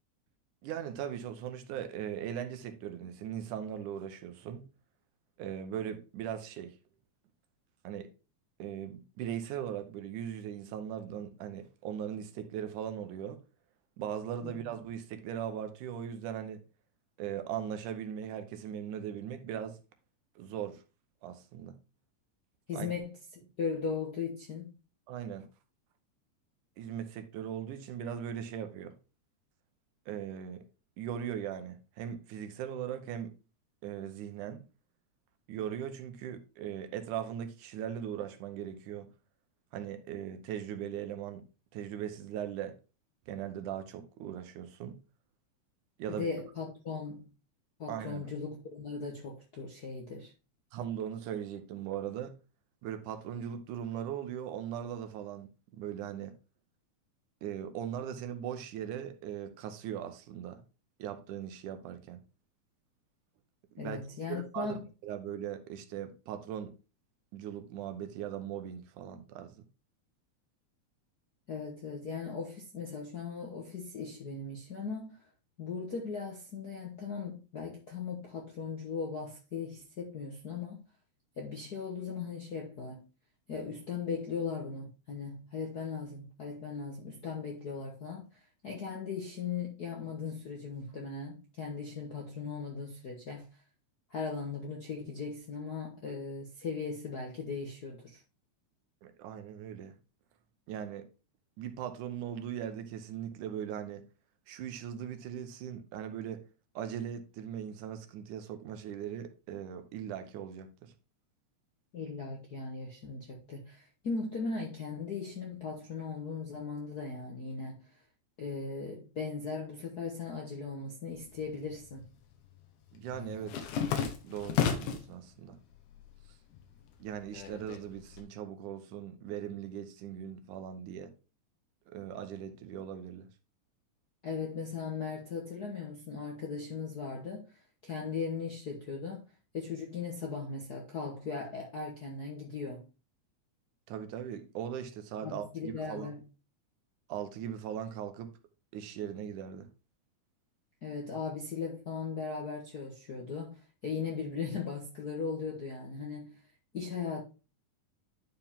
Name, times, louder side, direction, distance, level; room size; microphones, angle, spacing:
voice 1, 0.6-4.7 5.4-6.7 7.8-8.1 8.6-13.4 14.0-16.6 17.2-19.8 20.4-20.8 21.2-21.8 22.7-22.9 25.1-25.5 26.8-28.9 30.1-30.6 31.0-33.4 33.8-34.6 35.5-39.1 39.7-41.4 41.7-42.7 43.3-45.0 46.0-46.3 47.9-48.3 50.7-52.3 52.8-56.3 57.4-60.6 61.0-62.2 63.8-64.0 64.3-64.8 65.0-66.7 67.3-69.6 99.0-100.0 100.7-101.1 101.6-104.0 104.5-106.4 106.8-110.9 122.9-123.7 124.2-125.6 127.0-131.1 131.9-133.3 143.9-146.1 147.1-148.3 148.7-149.7, right 9 dB, 85° right, 2.4 m, -39 dB
voice 2, 22.7-23.1 23.6-24.7 46.1-47.2 47.8-50.3 63.8-64.9 71.5-75.2 75.6-80.8 81.4-83.0 83.5-93.5 94.1-98.2 111.9-118.0 118.4-122.0 134.2-139.2 139.5-142.8 145.2-146.2 150.8-156.4 156.7-157.2, left 5 dB, 60° left, 1.0 m, -38 dB
sound 1, 121.2-122.0 122.3-125.1 125.6-126.2 126.5-128.2, left 7 dB, 90° left, 2.6 m, -34 dB
10.5 x 4.7 x 3.5 m
omnidirectional pair, 3.5 m